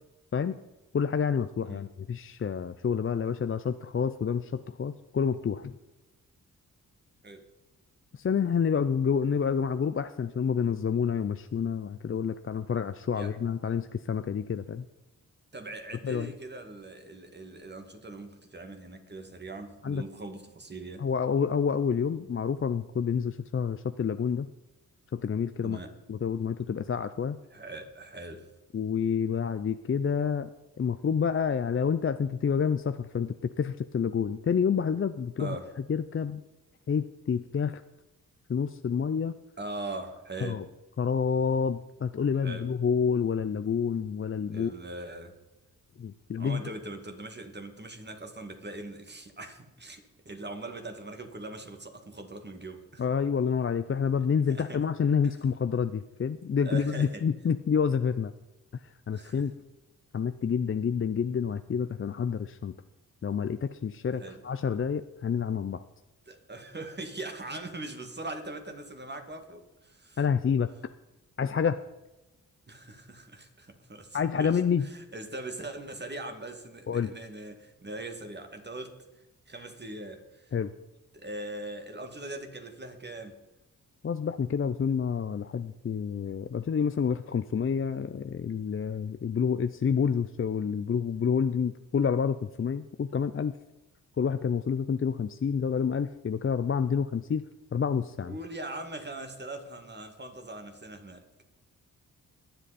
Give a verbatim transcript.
فاهم؟ كل حاجه يعني مفتوحه، يعني مفيش آه، شغل بقى لا يا باشا ده شط خاص وده مش شط خاص، كله مفتوح يعني. حلو. بس يعني احنا نبقى جو... نبقى مع جروب احسن عشان هم بينظمونا ويمشونا، وبعد كده يقول لك تعالى نتفرج على الشعب يا هنا، تعالى نمسك السمكه دي كده، فاهم؟ طب عد حلو لي يعني. كده ال ال ال الأنشطة اللي ممكن تتعمل هناك كده سريعا عندك، بدون خوض في تفاصيل يعني. هو أول, هو أول يوم معروفة بنخرج بننزل شط شط اللاجون ده، شط جميل كده، تمام. ميته ميته تبقى ساقعة شوية. ح- حلو. وبعد كده المفروض بقى يعني لو انت انت بتبقى جاي من سفر فانت بتكتشف شط اللاجون، تاني يوم بقى حضرتك بتروح اه. بقى تركب حتة يخت في نص المية. اه حلو. خراب خراب، هتقولي بقى البلو حلو. هول ولا اللاجون ولا البو ال هو انت البيج. انت انت انت ماشي انت انت ماشي هناك اصلا بتلاقي ان العمال بتاعت المراكب كلها ماشيه بتسقط مخدرات من جوه. ايوه الله ينور عليك، فاحنا بقى بننزل تحت الماء عشان نمسك المخدرات دي، فاهم؟ دي دي, دي, دي وظيفتنا. انا سخنت، حمدت جدا جدا جدا، وهسيبك عشان احضر الشنطه، لو ما لقيتكش في الشارع في حلو. 10 دقايق هنزعل من بعض. يا عم مش بالسرعه دي، طب انت الناس اللي معاك وافقوا؟ انا هسيبك، عايز حاجه؟ بس عايز حاجه بص، مني؟ استنى استنى سريعا بس ن- قول لي. ن- ن- نراجع سريعا. انت قلت خمس ايام. حلو. آه الانشطه دي هتتكلف لها كام؟ خلاص بقى احنا كده وصلنا لحد الأنشطة دي مثلا واخد خمسمية، ال- البلو الثري بولز والبلو البلو هولدنج كله على بعضه خمسمية، قول كمان ألف، كل واحد كان وصل له ميتين وخمسين، زود عليهم ألف يبقى كده أربعة ميتين وخمسين، أربعة ونص ساعة. قول يا عم خمس تلاف، هن- هنفنطز على نفسنا هناك.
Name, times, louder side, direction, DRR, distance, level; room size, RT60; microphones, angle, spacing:
voice 1, 0.9-5.7 8.1-14.8 16.0-16.3 19.8-20.0 21.0-24.5 25.1-25.8 26.1-27.4 28.7-30.5 30.8-35.5 35.9-36.4 36.9-37.8 38.5-39.3 40.4-40.6 41.0-44.7 46.0-46.6 53.0-58.3 59.1-59.5 60.1-62.7 63.2-65.8 70.2-70.7 71.4-71.8 74.1-74.9 76.9-77.1 80.5-80.7 84.0-93.5 94.2-97.4 97.7-98.4, left 6 dB, 35° left, 10 dB, 0.6 m, -28 dB
voice 2, 15.5-21.1 25.6-25.9 27.5-28.5 35.4-35.7 39.6-40.7 42.4-42.7 44.5-45.4 46.4-53.0 54.5-54.8 55.2-55.3 56.6-57.3 59.1-59.5 64.2-64.4 66.3-70.2 72.7-78.9 79.5-80.5 81.1-83.4 98.3-101.2, right 2 dB, 30° right, 6 dB, 2.2 m, -41 dB
21.5 x 8.0 x 4.2 m, 1.0 s
cardioid pair, 65°, 35 cm